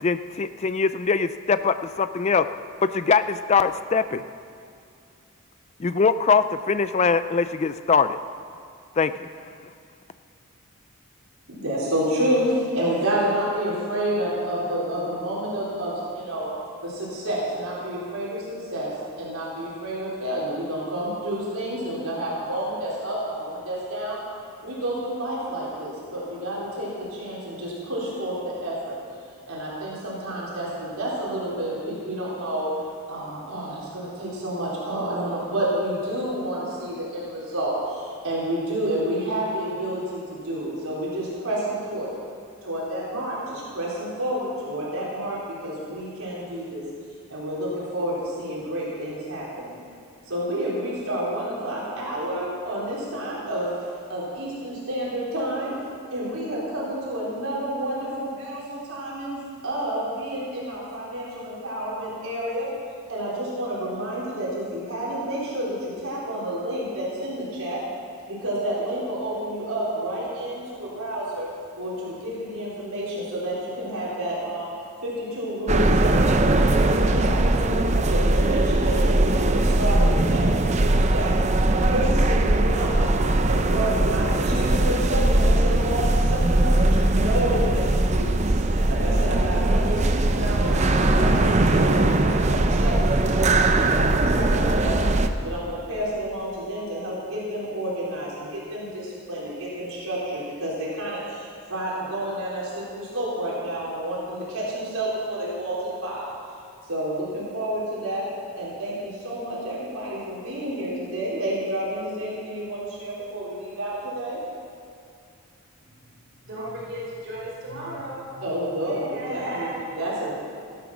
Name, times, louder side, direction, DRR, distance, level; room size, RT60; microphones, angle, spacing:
voice 1, 0.0-2.5 2.8-4.2 5.8-8.2 9.0-9.1, left 5 dB, 30° left, 12 dB, 0.3 m, -22 dB
voice 2, 11.5-16.5 16.8-24.2 24.6-29.0 29.5-32.7 33.1-42.1 42.6-45.4 45.6-46.8 47.3-49.7 50.2-53.7 54.1-55.8 56.1-59.3 59.6-62.7 63.1-67.8 68.3-71.5 71.8-74.7 75.0-77.6 78.0-81.3 81.7-83.2 83.5-93.9 94.1-94.9 95.4-106.3 106.9-108.3 108.6-114.4 118.4-119.7 120.0-120.4, right 1 dB, 75° right, -6 dB, 4.2 m, -29 dB
sound 1, 75.7-95.3, right 2 dB, 30° right, 0.6 m, -20 dB
voice 3, 116.5-118.4 118.8-120.0, right 1 dB, 55° right, -5 dB, 4.1 m, -35 dB
15.0 x 11.0 x 6.1 m, 2.4 s
head